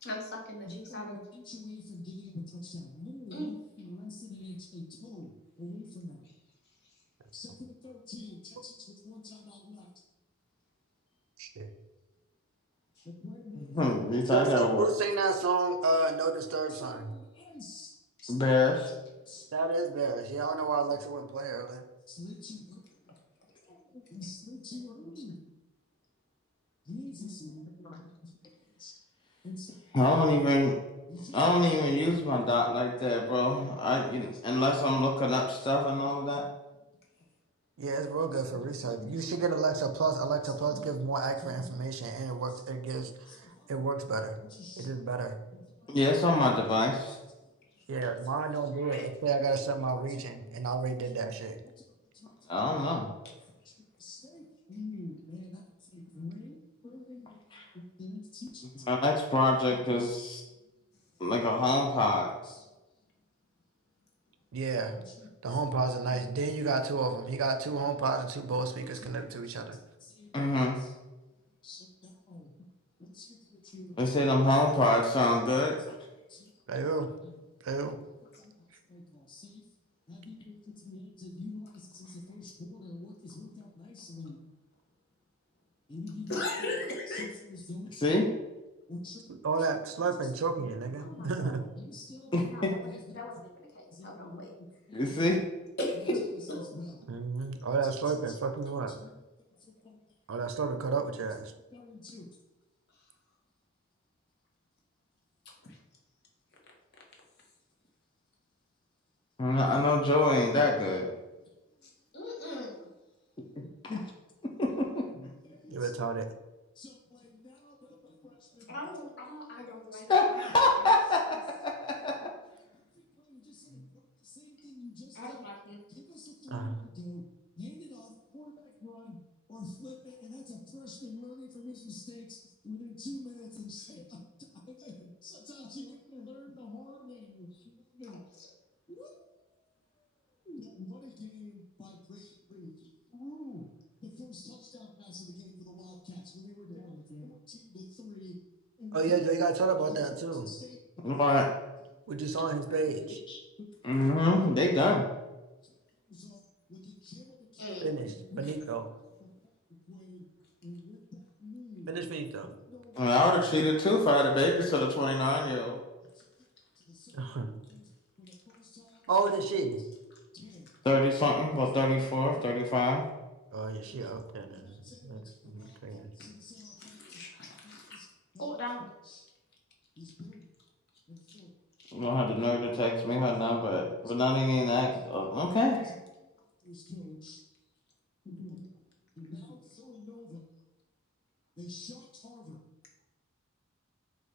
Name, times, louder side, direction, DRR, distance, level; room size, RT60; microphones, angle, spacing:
voice 1, 0.0-1.2 3.3-3.5 48.0-48.1 48.8-49.0 78.3-78.4 86.3-87.3 88.2-88.3 91.0-91.6 92.4-94.5 95.8-96.2 96.5-96.6 105.6-105.8 109.5-109.6 112.1-112.9 118.7-120.9 125.1-125.8 138.0-138.5 157.6-157.9 158.4-158.5 164.6-164.7 176.5-178.0 178.4-178.9 181.8-181.9, left 1 dB, 50° left, -1 dB, 1.0 m, -40 dB
voice 2, 1.3-3.5 3.8-5.3 5.6-6.1 7.3-8.7 9.0-9.9 13.2-14.9 17.5-17.9 18.2-18.9 19.3-19.4 22.1-22.8 24.1-25.4 26.9-28.0 28.8-28.9 29.4-30.8 31.1-36.4 39.0-39.3 40.7-40.8 44.6-44.9 45.9-47.2 52.5-53.1 54.0-54.4 54.7-55.6 55.9-56.6 56.8-57.7 58.0-60.4 61.2-62.6 70.2-70.9 71.6-72.5 73.2-73.3 73.7-75.9 76.3-76.4 78.9-79.0 79.3-79.6 80.1-80.5 80.8-83.5 83.8-84.4 85.9-86.4 87.2-88.3 88.9-89.2 91.1-91.5 91.8-93.2 94.0-94.5 94.9-95.4 96.7-96.9 99.0-99.1 101.7-102.3 109.4-111.1 113.6-114.1 114.6-115.3 115.6-115.8 116.8-116.9 117.7-117.8 118.6-118.7 119.9-122.3 123.5-123.6 124.4-125.2 126.1-127.2 127.6-128.5 128.8-129.2 129.5-132.4 132.6-134.2 134.8-137.5 138.0-138.2 139.0-139.1 140.5-142.7 143.1-143.6 144.2-148.4 148.8-149.0 150.4-150.8 151.0-151.5 153.3-153.4 153.8-155.1 156.2-156.4 156.7-157.2 158.3-158.4 159.2-159.3 159.9-160.2 160.6-161.0 161.4-161.9 162.7-165.8 168.2-168.3 168.7-168.9 170.3-173.0 174.9-175.2 175.5-175.7 176.2-176.7 177.9-178.1 180.0-180.4 181.3-181.5 181.9-186.0 186.7-187.4 188.3-188.6 189.2-189.6 189.8-190.4 191.6-192.5, left 2 dB, 25° left, 1 dB, 0.4 m, -30 dB
voice 3, 11.4-11.7 14.3-17.1 19.5-21.8 37.8-43.1 43.7-44.4 44.8-45.4 47.9-51.6 64.5-65.0 65.4-69.8 76.7-77.1 77.6-78.0 89.3-91.6 97.1-99.0 100.3-101.5 115.7-116.3 126.5-126.7 148.9-150.5 152.1-153.2 157.8-158.1 158.4-158.9 161.9-162.5 167.1-167.5 169.1-169.8 173.5-176.0, right 4 dB, 80° right, 8 dB, 0.4 m, -31 dB
4.7 x 2.4 x 4.0 m, 1.1 s
head